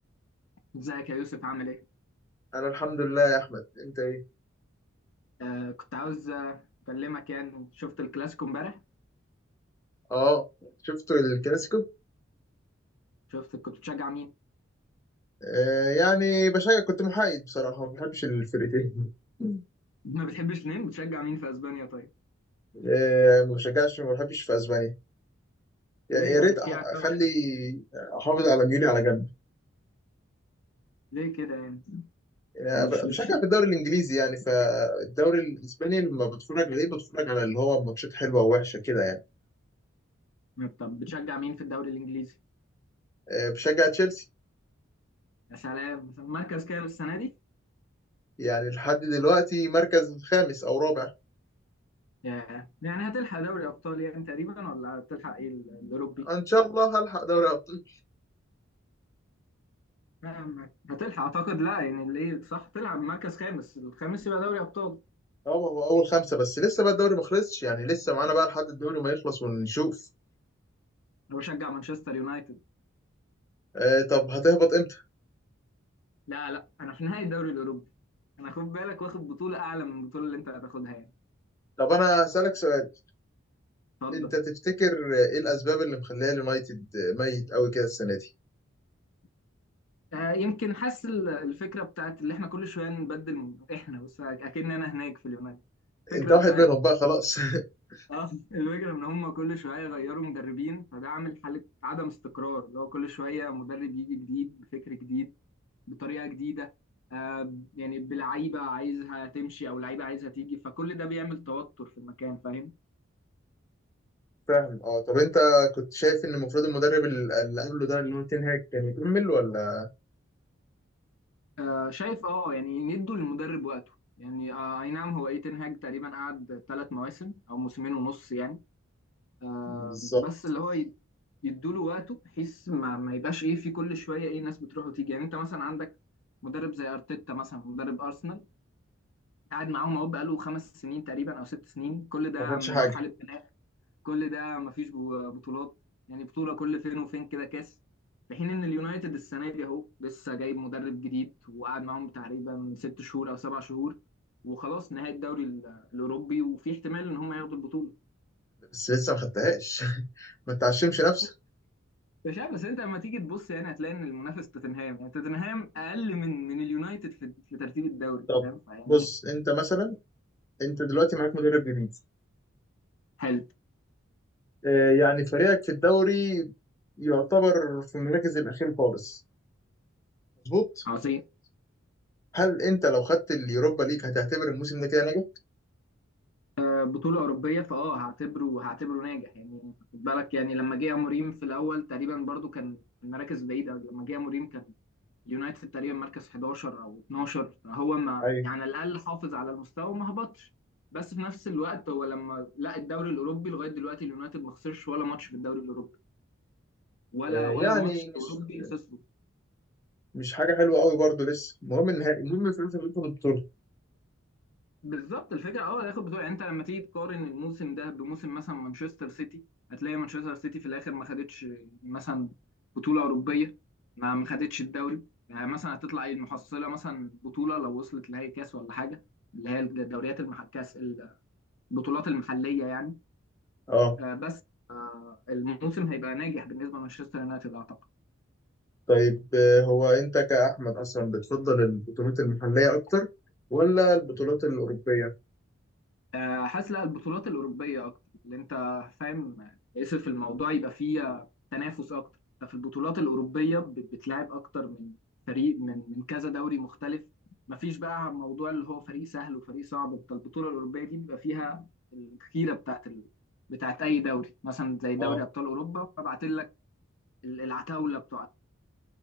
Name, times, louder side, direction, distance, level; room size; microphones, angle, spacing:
voice 1, 0.7-1.8 5.4-6.6 6.9-8.8 13.3-14.3 20.0-22.1 26.1-27.2 31.1-32.1 32.7-33.4 40.6-42.3 45.5-47.3 52.2-56.3 60.2-65.0 71.3-72.6 76.3-77.8 78.4-81.1 84.0-84.4 90.1-95.6 96.1-96.6 98.1-105.3 105.9-106.7 107.1-112.7 121.6-123.8 124.2-128.6 129.4-130.9 131.4-135.9 136.4-138.4 139.5-143.4 144.0-145.7 146.1-147.7 148.3-154.0 154.4-157.9 161.2-161.3 162.2-169.1 173.2-173.4 180.9-181.2 186.6-194.7 195.3-200.5 200.9-205.9 207.1-209.0 214.8-219.4 219.7-222.3 222.8-223.5 224.0-225.0 225.3-229.0 229.3-231.1 231.7-232.9 234.0-234.3 234.7-237.8 246.1-247.9 248.2-252.1 252.4-255.0 255.3-257.0 257.5-261.6 261.9-263.0 263.5-266.5 267.2-268.3, left 3 dB, 75° left, 0.5 m, -33 dB
voice 2, 2.5-4.2 10.1-10.4 10.8-11.9 15.4-19.1 19.4-19.6 22.7-24.9 26.1-29.3 32.5-39.2 43.3-44.2 48.4-51.1 56.3-57.8 65.5-69.9 73.7-75.0 81.8-82.9 84.1-88.3 96.1-97.6 114.5-119.9 129.7-130.2 142.5-142.9 158.7-161.3 168.3-168.4 168.9-170.0 170.6-171.9 174.6-176.5 177.0-179.2 180.5-180.8 182.3-185.2 198.2-198.4 207.3-208.0 208.5-208.7 210.1-213.4 233.7-234.0 238.9-243.1 243.5-245.1 265.0-265.2, equal, 15° left, 0.5 m, -25 dB
3.2 x 2.0 x 2.6 m
head